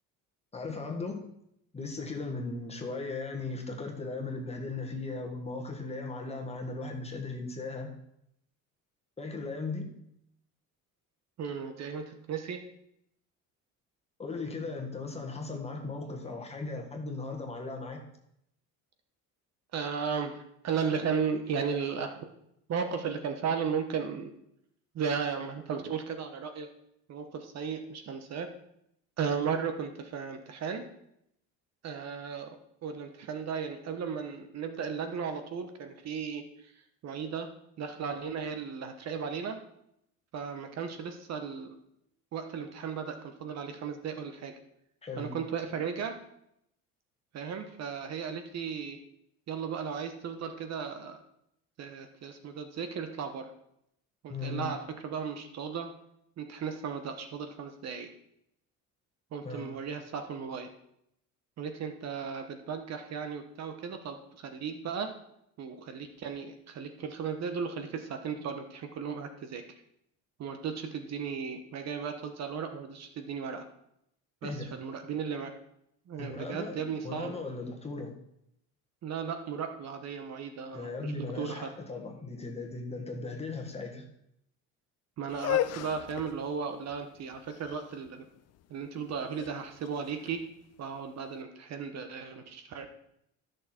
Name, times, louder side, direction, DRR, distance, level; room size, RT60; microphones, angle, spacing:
voice 1, 0.5-1.3 1.7-7.9 9.2-9.9 14.2-18.0 45.0-45.3 54.3-54.7 59.4-59.7 74.4-74.8 76.2-78.2 80.7-84.0, left 3 dB, 20° left, 2 dB, 1.8 m, -37 dB
voice 2, 11.4-12.6 19.7-22.2 22.7-24.3 24.9-26.7 27.1-28.5 29.2-30.8 31.8-32.5 32.8-36.7 37.0-37.5 37.8-39.6 40.3-41.7 42.3-44.6 45.2-46.1 47.3-49.0 49.5-51.2 51.8-53.5 54.2-55.9 56.4-58.1 59.3-60.7 61.6-65.1 65.6-69.6 70.4-73.7 74.4-75.5 76.1-77.4 79.0-81.7 85.2-88.3 88.7-90.4 90.8-92.9, right 6 dB, 50° right, 7 dB, 1.2 m, -35 dB
sound 1, 85.3-91.2, left 12 dB, 50° left, 0.5 m, -36 dB
13.5 x 6.5 x 4.5 m, 0.76 s
cardioid pair, 135°, 34 cm